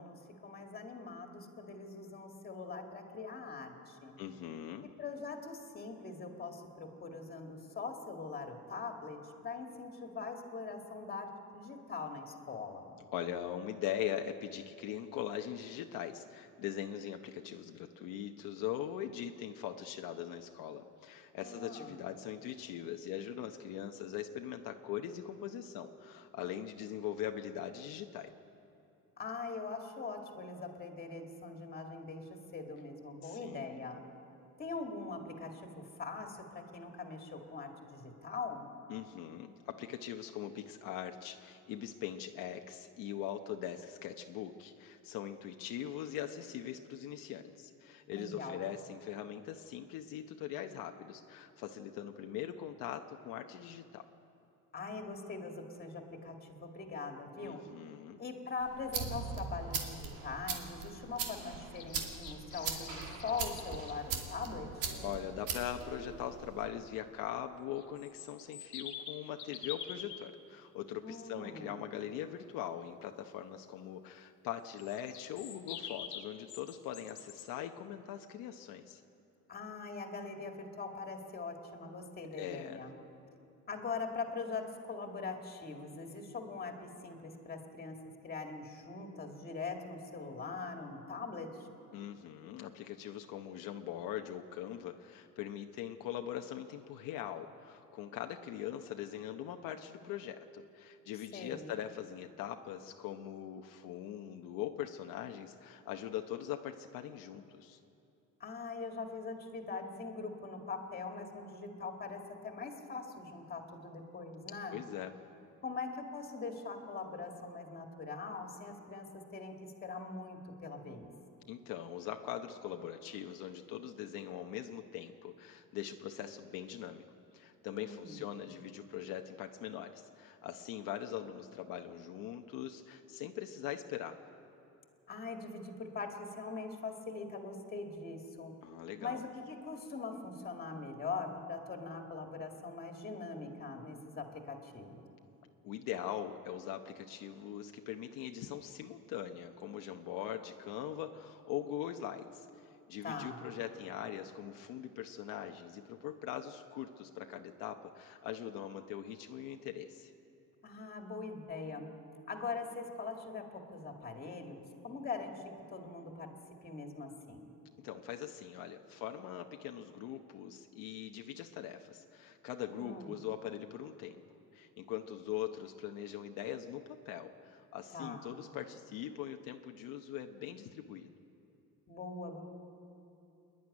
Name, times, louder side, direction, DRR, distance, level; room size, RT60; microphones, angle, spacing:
voice 1, 0.0-4.2 4.8-12.9 21.4-22.0 29.2-34.0 34.6-38.7 48.1-48.6 54.7-57.6 58.2-65.0 71.0-71.8 79.5-82.9 83.7-88.0 88.2-91.7 101.3-101.7 108.4-114.8 115.6-121.1 127.7-128.3 135.1-138.5 139.0-145.1 153.0-153.5 160.6-161.9 162.3-166.3 166.6-167.5 172.7-173.2 177.9-178.4 181.9-182.4, left 4 dB, 30° left, 3 dB, 2.1 m, -42 dB
voice 2, 4.2-4.9 13.1-28.3 33.2-33.7 38.9-54.1 57.4-58.2 65.0-79.0 82.4-82.8 91.9-107.8 114.7-115.1 121.5-127.0 127.3-134.2 138.6-139.2 145.6-160.1 167.8-174.2 174.5-181.1, left 11 dB, 80° left, 5 dB, 1.0 m, -41 dB
sound 1, 58.6-66.7, right 5 dB, 75° right, 2.6 m, -41 dB
sound 2, 61.6-63.9 67.8-70.2 74.8-77.4, left 9 dB, 60° left, 1.3 m, -46 dB
26.0 x 11.0 x 9.8 m, 2.7 s
cardioid pair, 165°, 33 cm